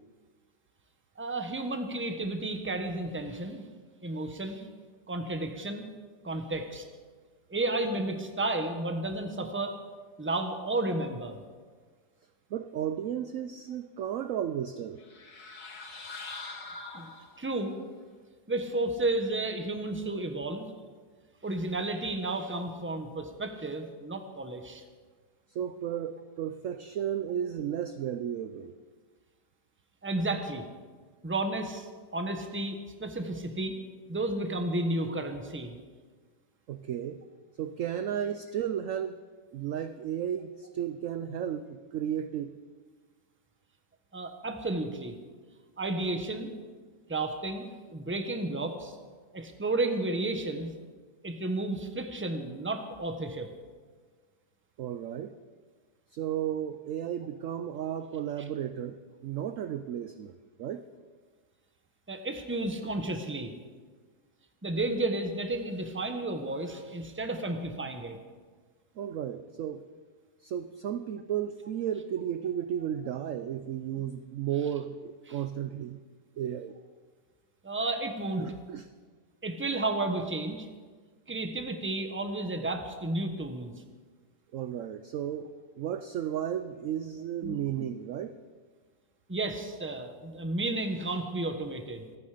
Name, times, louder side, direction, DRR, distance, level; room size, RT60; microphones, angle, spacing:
voice 1, 1.2-3.6 4.0-4.7 5.1-5.9 6.2-6.9 7.5-9.8 10.2-11.4 16.9-17.1 17.4-17.7 18.5-20.7 21.4-24.8 30.0-30.6 31.2-33.8 34.1-35.8 44.1-45.2 45.8-46.5 47.1-48.9 49.3-50.7 51.2-53.5 62.1-63.6 64.6-68.2 77.6-78.5 79.4-80.7 81.3-83.7 87.4-87.6 89.3-92.1, right 2 dB, 10° right, 6 dB, 1.0 m, -32 dB
voice 2, 12.5-15.0 25.5-28.7 36.7-37.2 37.6-42.6 54.8-55.4 56.1-60.9 69.0-69.9 70.4-76.0 76.4-76.7 78.4-78.8 84.5-85.5 85.8-88.4, right 10 dB, 70° right, 10 dB, 0.7 m, -34 dB
sound 1, 15.0-17.6, left 3 dB, 75° left, 2.5 m, -43 dB
26.5 x 9.4 x 5.1 m, 1.5 s
omnidirectional pair, 1.9 m